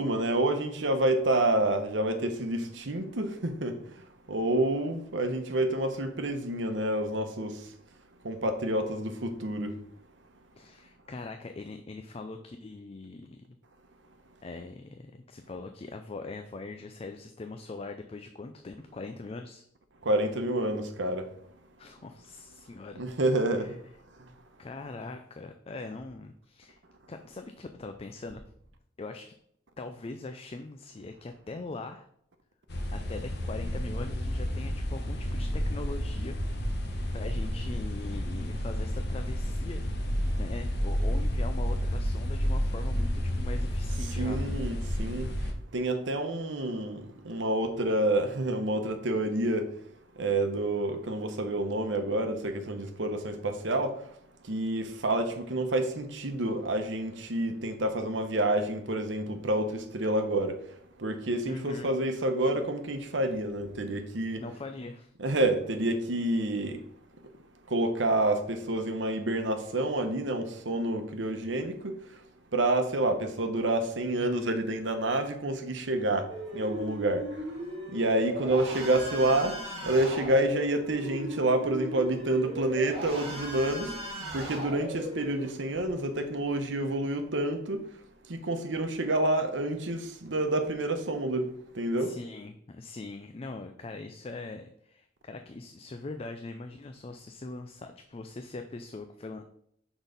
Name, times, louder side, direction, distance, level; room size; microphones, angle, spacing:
voice 1, 0.0-3.8 4.3-7.5 8.2-9.7 20.0-21.3 23.0-23.7 44.2-45.3 45.7-49.6 50.2-54.0 54.5-60.6 61.0-64.4 65.2-66.8 67.7-72.0 72.5-76.3 76.5-77.3 77.9-79.6 79.8-83.9 84.3-87.8 88.3-91.5 91.8-92.1, right 1 dB, 70° right, 0.9 m, -28 dB
voice 2, 10.6-13.6 14.4-19.6 21.8-23.0 23.6-23.7 24.6-26.8 27.1-28.4 29.0-29.3 29.8-32.1 32.9-36.5 37.1-39.9 40.4-44.6 61.5-61.9 64.4-65.1 74.2-74.5 91.9-99.4, left 3 dB, 30° left, 0.4 m, -41 dB
sound 1, 32.7-45.5, equal, 60° left, 1.0 m, -31 dB
sound 2, 76.3-85.5, equal, 30° right, 1.9 m, -37 dB
6.1 x 4.0 x 5.2 m
head